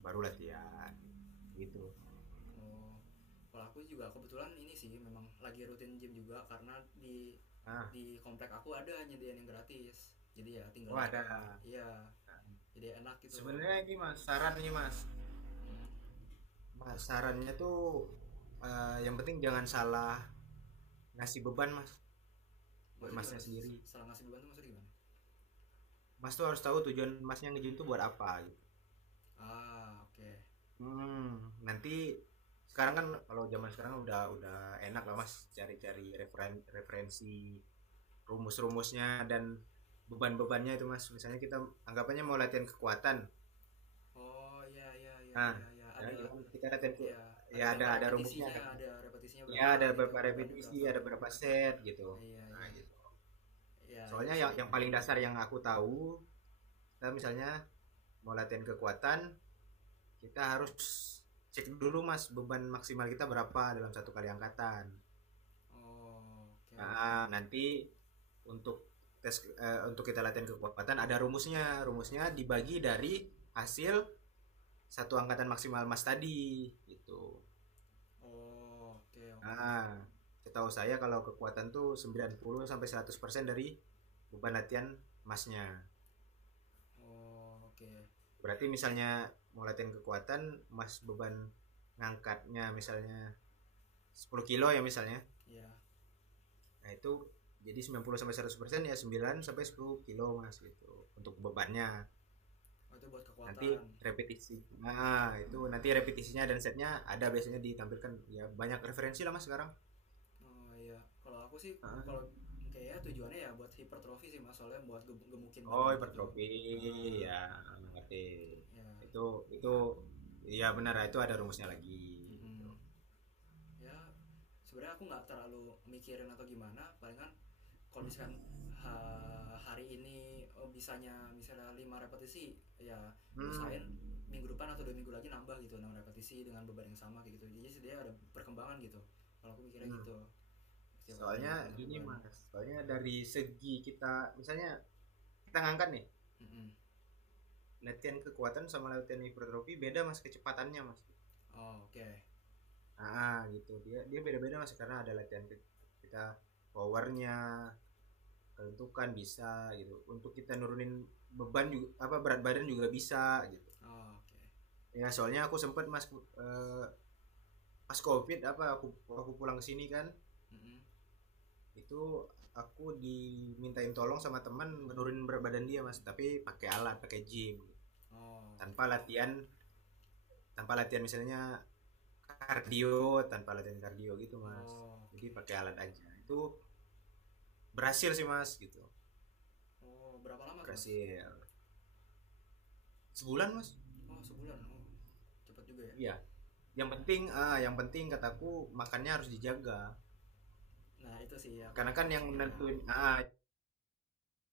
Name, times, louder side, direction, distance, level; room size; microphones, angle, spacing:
voice 1, 0.0-2.8 3.3-3.5 7.7-7.9 10.9-11.6 12.5-12.6 13.4-16.3 16.7-20.6 21.1-22.0 23.0-23.8 26.2-28.5 30.8-32.3 32.7-37.6 38.3-39.6 40.1-43.3 45.3-45.7 46.0-47.1 47.5-48.5 49.5-52.2 52.5-52.9 54.1-56.2 57.0-57.7 58.2-59.4 60.2-61.2 61.5-65.0 66.8-67.9 68.5-68.8 69.2-73.3 73.6-74.2 74.9-77.4 79.4-80.1 80.5-83.8 84.3-85.0 85.3-85.8 88.4-91.5 92.0-93.3 94.3-95.2 96.8-97.3 97.6-102.1 103.5-109.7 111.8-112.2 115.7-118.7 119.0-122.7 123.5-124.4 128.0-129.5 133.3-133.8 134.3-134.4 139.8-140.0 141.2-144.8 145.5-146.0 147.8-151.0 153.0-155.6 156.1-156.4 156.7-157.7 158.6-163.6 164.9-166.9 167.9-170.2 171.9-172.3 172.5-177.7 178.6-179.5 180.6-181.6 182.4-184.6 185.2-186.6 187.7-188.9 190.7-191.4 193.2-194.5 195.9-196.2 196.8-200.0 201.8-203.2, right 7 dB, 85° right, 0.3 m, -39 dB
voice 2, 2.6-3.0 3.5-7.3 7.9-10.1 10.4-12.1 12.8-13.5 15.6-15.9 23.0-23.5 23.9-24.8 29.4-30.4 44.2-46.3 47.0-51.0 52.2-52.7 53.9-54.8 65.7-67.2 78.2-79.7 87.0-88.0 95.5-95.8 103.0-103.9 110.4-111.8 112.1-112.3 112.7-116.3 116.7-117.3 118.7-119.0 122.3-122.8 123.8-124.1 124.7-127.3 127.9-128.4 128.7-133.1 133.4-133.9 134.3-139.0 139.4-140.3 141.1-142.2 146.5-146.7 151.5-152.2 163.8-164.2 170.5-170.8 178.1-178.6 184.4-185.1 189.8-190.9 194.1-194.8 195.7-196.0 201.0-202.6, left 3 dB, 30° left, 0.4 m, -52 dB
2.1 x 2.0 x 3.0 m
head